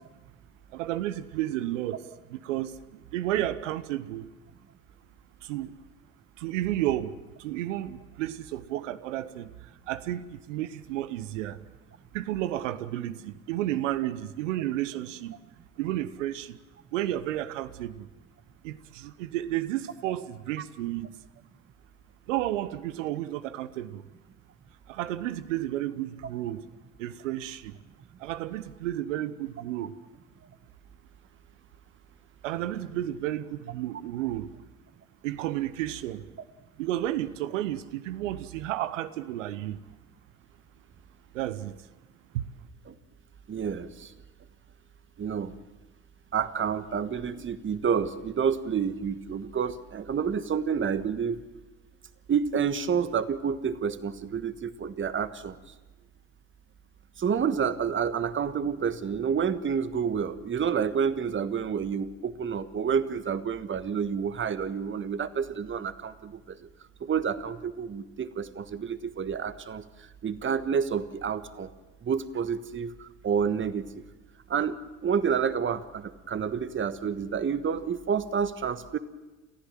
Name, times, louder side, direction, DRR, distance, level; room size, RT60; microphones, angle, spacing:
voice 1, 0.7-2.0 2.3-4.3 5.4-5.7 6.4-9.5 9.9-11.6 12.1-15.4 15.8-16.6 16.9-18.1 18.6-21.1 22.3-24.0 24.9-26.6 27.0-27.7 28.2-29.9 32.4-34.5 35.2-36.2 36.8-39.8 41.3-41.8 42.3-42.4, right 13 dB, 75° right, 14 dB, 1.0 m, -32 dB
voice 2, 43.5-44.1 45.2-45.5 46.3-51.4 52.3-55.6 57.2-66.7 67.0-69.8 70.2-71.7 72.0-74.0 74.5-79.0, right 7 dB, 30° right, 13 dB, 1.4 m, -29 dB
28.5 x 15.0 x 7.6 m, 1.2 s
hypercardioid pair, 65°, 38 cm